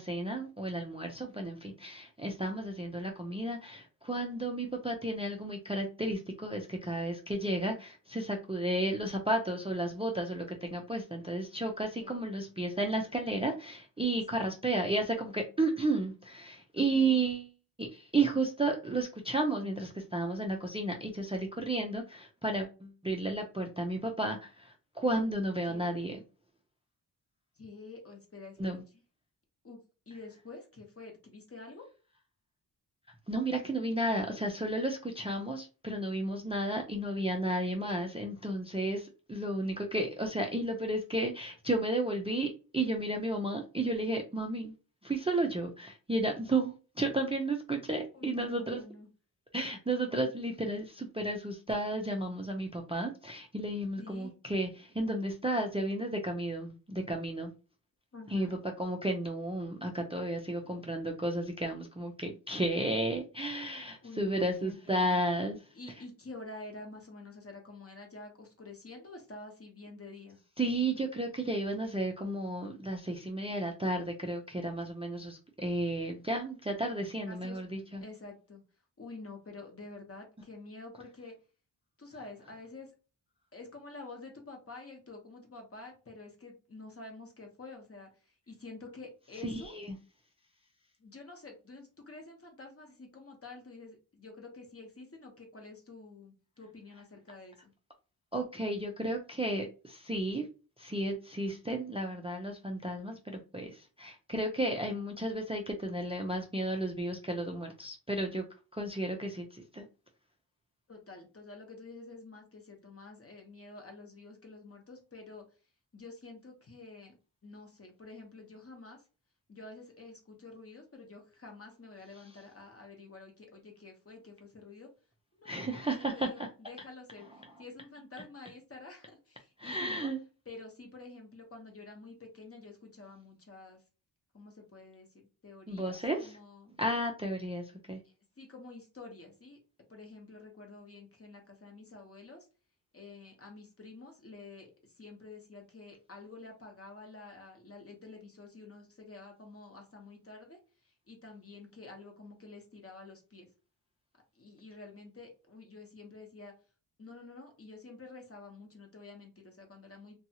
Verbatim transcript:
cena o el almuerzo, bueno, en fin, estábamos haciendo la comida cuando mi papá tiene algo muy característico, es que cada vez que llega se sacude los zapatos o las botas o lo que tenga puesta, entonces choca así como los pies en la escalera y Sí, carraspea y hace como que ok. y, y y justo lo escuchamos mientras que estábamos en la cocina y yo salí corriendo para abrirle la puerta a mi papá cuando no veo a ¿Qué? nadie. ¿Qué? Oh, espera, espera. No, Uf, ¿y después qué fue? ¿Qué- ¿Viste algo? no, mira que no vi nada, o sea, solo lo escuchamos, pero no vimos nada y no había nadie más. Entonces, lo único que, o sea, y lo peor es que yo me devolví y yo miré a mi mamá y yo le dije, mami, fui solo yo. Y ella, no, yo también lo escuché. Uy, Y no, nosotros, no. nosotras literal súper asustadas llamamos a mi papá y le dijimos como Sí. que, ¿en dónde estás? Ya vienes de camino, de camino. Y mi Ajá. papá como que no, acá todavía sigo comprando cosas y quedamos como que, ¿qué? Uy, Súper no, qué miedo. asustadas. ¿Y, y qué hora era más o menos? O sea, ¿era como era ya oscureciendo o estaba así bien de día? Sí, yo creo que ya iban a ser como las seis y media de la tarde, creo que era más o menos, os- eh, ya, ya atardeciendo, Así es, mejor dicho. exacto. Uy, no, pero de verdad, qué miedo porque tú sabes, a veces es como la voz de tu papá y actuó como tu papá, pero es que no sabemos qué fue, o sea, y siento que Sí, eso, yo no sé, ¿tú, tú crees en fantasmas así como tal? Tú dices, yo creo que sí existen o qué, ¿cuál es tu, tu opinión acerca de eso? ok, yo creo que sí, sí existen, la verdad, los fantasmas, pero pues creo que hay muchas veces hay que tenerle más miedo a los vivos que a los muertos, pero yo c- considero que sí existen. Total, total, lo que tú dices es más que cierto, más eh, miedo a los vivos que los muertos, pero yo siento que, no sé, por ejemplo, yo jamás, yo a veces eh, escucho ruidos, pero yo jamás me voy a levantar a averiguar, oye, qué, oye, ¿qué fue? ¿Qué fue ese ruido? No, yo siempre digo, déjalo ser, si es un fantasma, ahí estará, y si no, pero sí, por ejemplo, cuando yo era muy pequeña, yo escuchaba muchas, ¿cómo se puede decir? Teorías, ¿Voces? como Ah, teorías, ok. sí, como historias, ¿sí? Por ejemplo, recuerdo bien que en la casa de mis abuelos, eh, a mis primos le siempre decía que algo le apagaba la, la- el televisor si uno se quedaba como hasta muy tarde y también que algo como que les tiraba los pies. Ah, Y, y realmente uy, yo siempre decía, no, no, no, no, y yo siempre rezaba mucho, no te voy a mentir, o sea, cuando era muy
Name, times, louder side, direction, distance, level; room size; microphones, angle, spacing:
voice 1, 0.0-17.5 17.8-26.2 28.6-28.8 33.3-44.7 45.0-48.8 49.5-57.5 58.3-58.5 58.8-65.6 70.6-78.0 89.4-89.9 98.3-100.5 100.8-108.4 108.7-109.8 125.5-126.5 129.6-130.2 135.7-136.3 136.8-138.0, right 1 dB, 15° right, 0.4 m, -33 dB
voice 2, 16.8-17.2 25.7-25.9 27.6-29.0 29.6-29.8 30.1-31.9 48.1-49.1 54.0-54.3 58.1-58.6 64.0-65.2 65.7-70.4 77.3-77.6 78.0-78.6 79.0-81.3 82.0-82.9 83.5-89.8 91.0-97.7 110.9-115.4 115.9-117.2 117.4-119.0 119.5-124.9 125.3-130.1 130.5-133.8 134.3-135.1 135.4-136.7 138.0-139.6 139.9-142.5 142.9-144.7 144.9-150.6 150.8-153.5 154.3-156.5 157.0-160.2, left 3 dB, 30° left, 1.0 m, -49 dB
2.7 x 2.3 x 2.7 m
wide cardioid pair, 80°, 44 cm